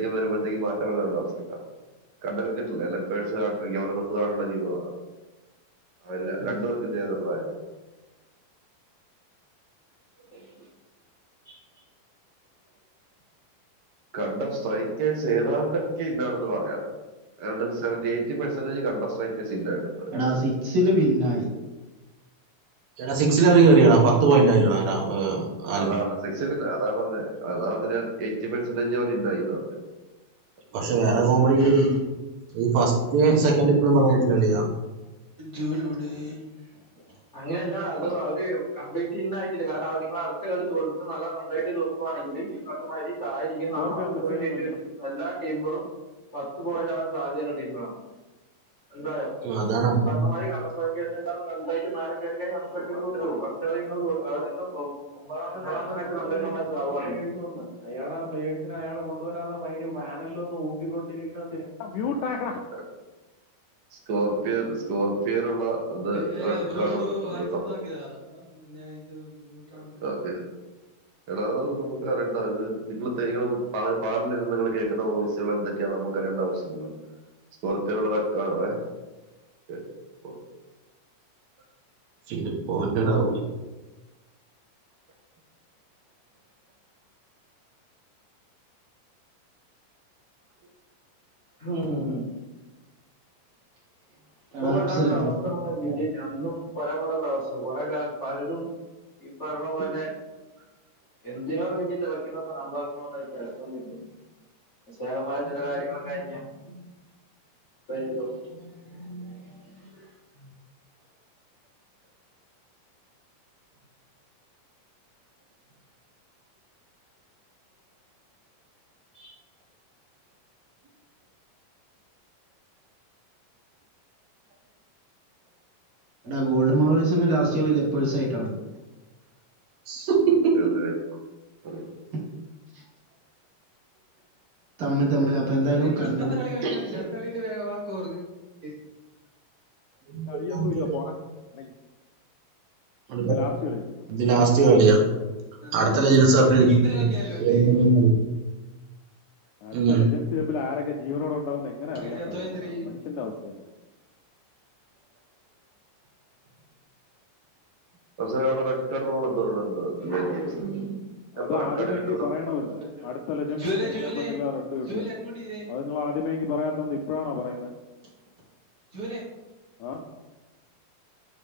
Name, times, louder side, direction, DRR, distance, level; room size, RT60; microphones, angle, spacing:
voice 1, 0.0-1.6 2.2-4.9 6.0-7.5 14.1-16.8 17.4-20.1 25.7-29.6 38.0-38.1 62.7-62.8 63.9-67.6 70.0-70.4 71.3-76.9 77.6-78.8 79.7-79.8 80.2-80.3 130.5-130.9 131.6-131.9 136.6-137.0 158.2-160.7 161.4-162.3, right 2 dB, 60° right, -1 dB, 1.1 m, -28 dB
voice 2, 10.3-10.6 11.4-11.6 37.3-45.9 46.3-47.9 48.9-49.3 50.0-54.9 55.6-57.2 91.6-92.3 94.6-98.7 99.2-100.1 101.2-104.0 104.9-106.8 107.9-110.1 110.4-110.5 119.1-119.3 160.0-161.2, right 2 dB, 55° left, -8 dB, 0.7 m, -31 dB
voice 3, 20.1-21.5 94.5-95.5 126.2-128.5 132.1-132.2 134.8-136.3, right 1 dB, 45° right, -4 dB, 2.3 m, -23 dB
voice 4, 23.0-26.0 30.7-31.9 32.5-34.7 49.4-50.2 82.3-83.4 129.9-130.5 140.1-141.0 143.1-143.4 144.1-145.0 145.7-147.1 147.4-148.1 149.7-150.0, right 4 dB, 80° right, -2 dB, 3.0 m, -20 dB
voice 5, 31.1-32.0 35.4-37.2 52.7-53.9 54.3-54.5 55.1-61.6 66.1-70.0 135.8-138.2 138.6-138.8 145.6-146.2 146.5-147.8 151.9-152.9 162.7-163.0 163.5-164.4 164.8-165.7 168.9-169.2, equal, 25° right, -8 dB, 2.5 m, -34 dB
voice 6, 43.7-44.8 61.8-62.6 140.3-141.2 141.5-141.7 143.2-144.1 149.6-152.5 152.8-153.5 161.3-165.2 165.7-167.7 169.8-170.0, left 5 dB, 90° left, 3 dB, 1.7 m, -31 dB
10.5 x 4.2 x 3.5 m, 1.1 s
omnidirectional pair, 4.0 m